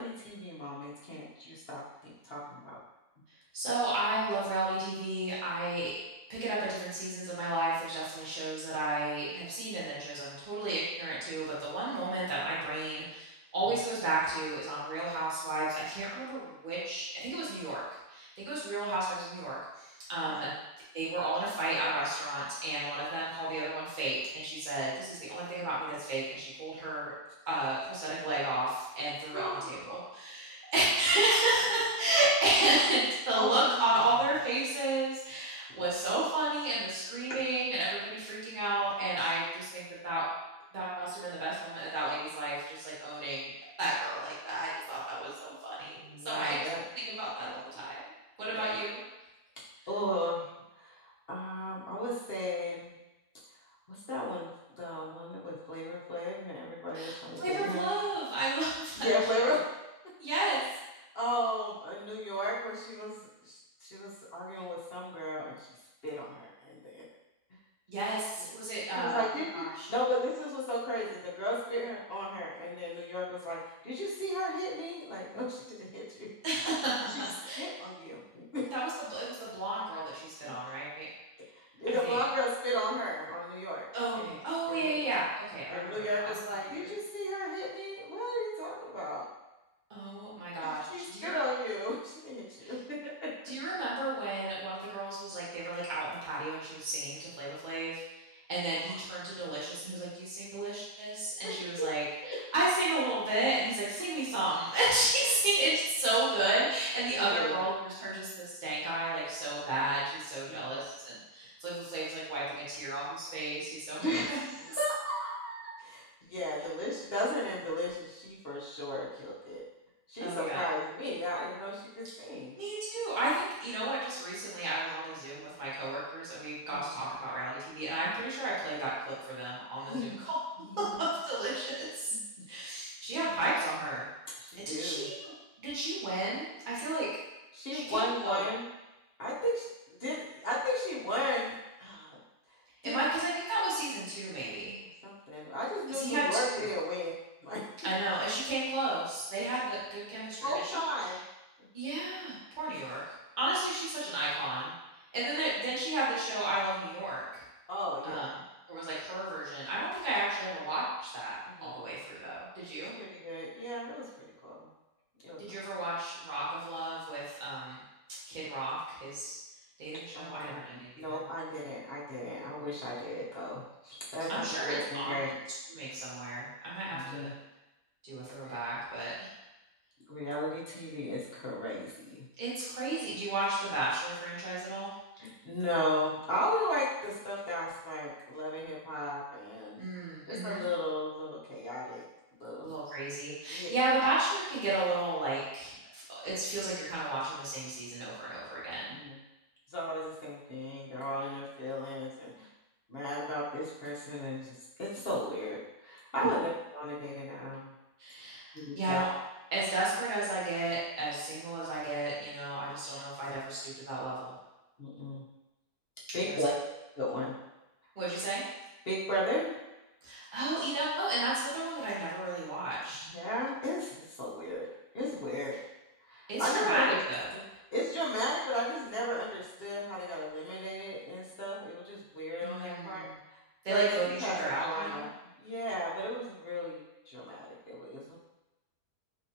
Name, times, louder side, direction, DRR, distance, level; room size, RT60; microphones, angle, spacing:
voice 1, 0.0-2.8 20.4-20.5 29.3-30.2 33.4-33.8 45.8-46.8 47.4-47.5 48.5-48.6 49.9-50.5 50.8-52.9 53.9-54.5 54.8-57.9 59.0-59.7 61.1-65.7 66.0-67.0 68.6-76.3 77.1-77.2 77.6-78.7 80.4-80.6 81.6-83.9 84.1-84.3 84.6-85.0 85.7-89.3 90.6-93.3 98.9-99.0 101.4-101.5 105.2-105.3 107.2-107.6 108.1-108.2 110.5-110.8 113.9-119.6 120.1-122.5 126.7-127.0 129.9-130.2 130.6-131.0 132.1-132.2 134.4-135.1 137.5-138.6 139.2-142.2 142.8-143.0 145.0-147.1 147.4-147.7 150.4-151.2 152.7-152.9 157.7-158.3 161.5-161.8 162.7-164.0 164.4-164.7 165.2-165.6 170.1-175.4 176.9-177.3 178.4-178.6 180.1-182.2 185.2-189.9 190.3-192.0 192.4-192.7 193.5-193.7 198.9-199.2 199.7-202.5 202.9-205.6 205.8-207.7 208.5-209.0 214.8-215.2 216.1-216.5 217.0-217.3 218.8-219.6 223.0-224.7 224.9-225.6 226.1-227.0 227.3-227.4 227.7-233.4 233.7-235.1 235.4-238.2, left 1 dB, 45° left, -6 dB, 1.0 m, -35 dB
voice 2, 3.5-5.9 6.3-17.8 18.1-20.5 20.9-27.1 27.5-40.2 40.7-43.5 43.8-46.7 46.9-48.0 48.4-49.0 56.9-59.4 60.2-60.6 67.9-69.3 69.5-69.9 76.4-77.6 78.7-81.1 82.0-82.2 83.9-86.3 86.6-86.8 89.9-91.4 92.6-92.8 93.4-114.4 120.2-120.7 122.6-130.4 130.8-132.1 132.5-134.1 134.6-137.1 137.7-138.4 142.8-144.8 145.9-146.7 147.8-151.2 151.7-153.0 153.4-154.7 155.1-157.4 158.0-158.3 158.7-161.4 161.6-162.9 165.4-167.8 168.3-169.4 169.8-171.2 174.3-175.3 175.7-177.3 178.0-179.3 182.4-184.9 189.8-190.6 192.6-198.9 208.0-209.1 209.5-214.3 216.2-216.5 218.0-218.4 220.0-223.0 226.3-227.3 232.4-233.2 233.6-235.1, right 2 dB, 35° right, -8 dB, 1.2 m, -33 dB
3.8 x 2.7 x 2.8 m, 0.97 s
omnidirectional pair, 1.6 m